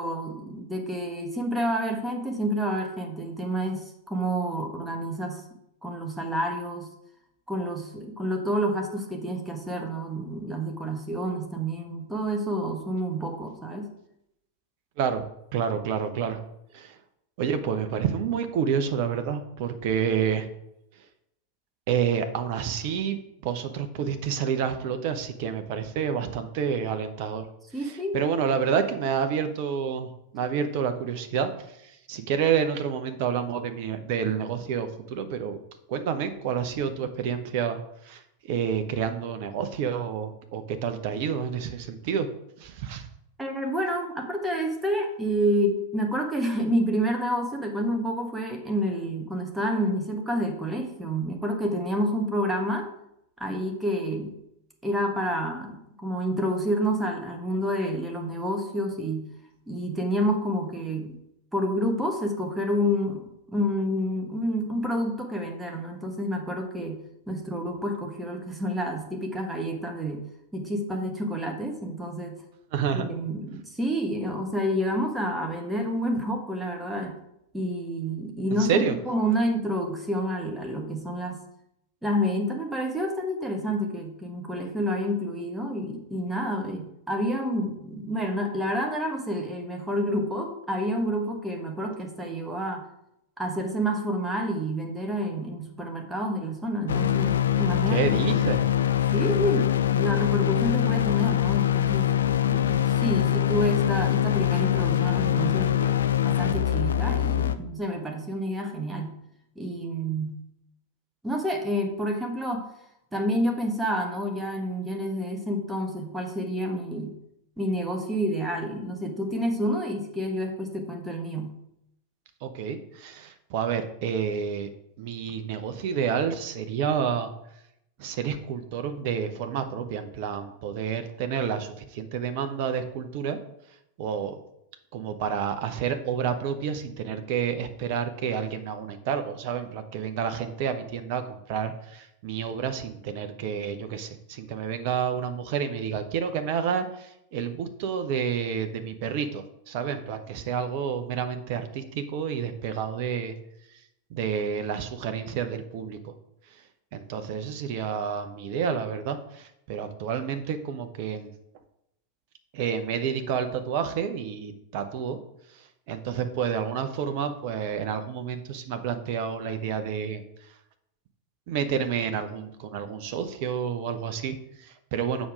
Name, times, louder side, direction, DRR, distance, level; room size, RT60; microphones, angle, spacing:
voice 1, 0.0-5.4 5.8-6.9 7.5-13.9 27.7-28.2 43.4-52.9 53.4-54.3 54.8-59.3 59.7-61.2 61.5-70.2 70.5-72.4 72.9-77.1 77.5-81.4 82.0-92.9 93.4-98.4 99.1-102.1 102.4-109.2 109.6-110.4 111.2-112.7 113.1-117.1 117.6-121.6, equal, 5° right, 2 dB, 1.3 m, -29 dB
voice 2, 15.5-16.4 16.7-16.9 17.4-20.5 21.9-27.5 27.8-31.5 31.8-35.6 35.9-38.2 38.5-42.3 42.6-43.1 72.7-73.1 78.5-79.0 97.9-98.6 122.4-124.7 125.0-127.3 128.0-133.4 134.0-134.4 134.9-153.3 154.1-156.1 156.9-161.3 162.5-165.2 165.6-170.2 171.5-175.3, right 7 dB, 50° right, 8 dB, 0.8 m, -29 dB
sound 1, 96.9-107.5, left 11 dB, 65° left, 0.4 m, -23 dB
7.3 x 5.1 x 4.9 m, 0.79 s
figure-of-eight pair, 90°, 0 cm